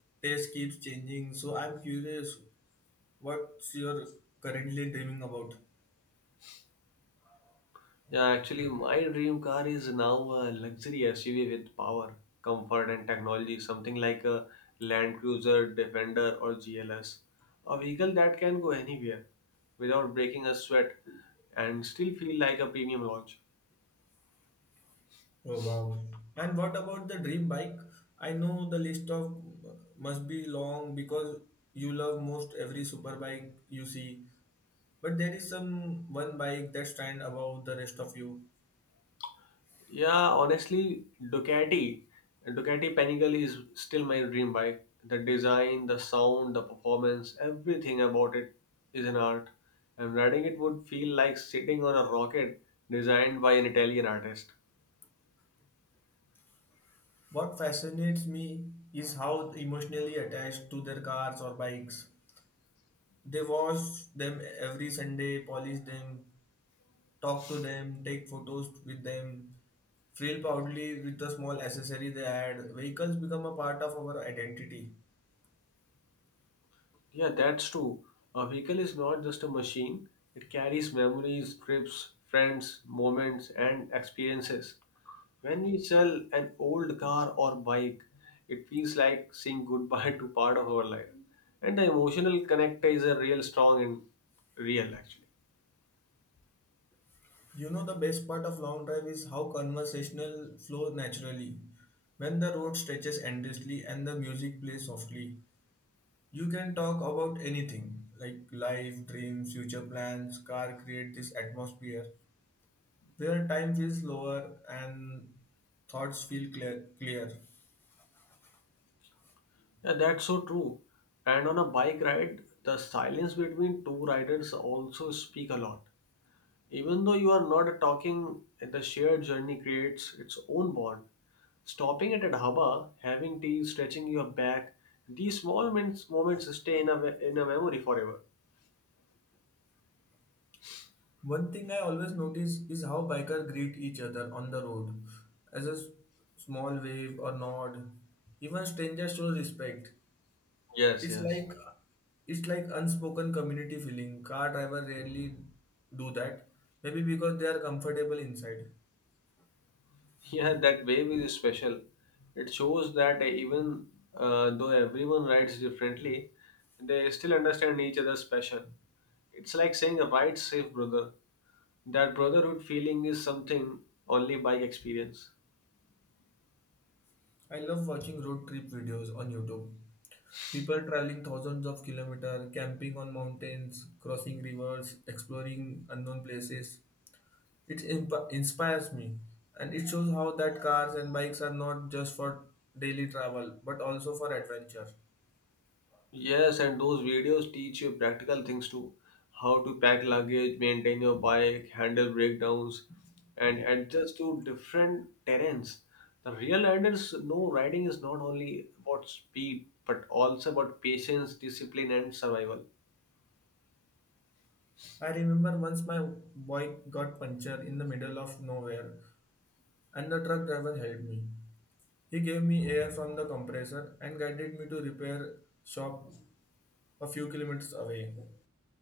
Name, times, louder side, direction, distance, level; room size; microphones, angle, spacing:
voice 1, 0.2-2.5 3.2-5.6 7.3-7.4 25.4-31.5 31.7-34.3 35.0-38.5 57.3-62.1 63.2-66.3 67.2-69.6 70.2-74.9 85.1-85.2 97.5-101.9 102.2-105.4 106.3-112.1 113.2-115.4 115.9-117.5 141.2-145.3 145.5-146.0 146.5-148.0 148.4-150.0 151.0-151.7 152.3-155.5 155.9-156.5 156.8-158.7 177.5-179.8 180.3-186.8 187.7-189.3 189.5-194.9 203.4-203.5 215.0-219.1 219.9-221.5 222.1-226.3 227.0-228.4, left 2 dB, 10° left, 0.5 m, -36 dB
voice 2, 8.1-12.1 12.4-14.5 14.8-17.2 17.7-19.2 19.8-21.2 21.6-23.3 39.2-39.3 39.9-42.0 42.4-44.8 45.0-48.5 48.9-49.4 50.0-52.6 52.9-54.4 77.1-78.0 78.3-80.0 80.4-82.1 82.3-84.7 85.4-88.0 88.5-91.2 91.6-94.0 94.6-95.0 119.8-120.8 121.3-125.8 126.7-131.0 131.7-134.7 135.1-138.2 140.6-140.8 150.7-151.3 160.2-161.8 162.4-163.8 164.1-166.3 166.8-168.6 169.3-171.1 171.9-173.8 174.1-175.3 180.3-180.6 196.1-198.9 199.3-202.8 203.4-205.8 206.2-209.6 209.9-212.6 214.8-215.0, left 4 dB, 85° left, 0.6 m, -30 dB
5.5 x 2.4 x 2.9 m
head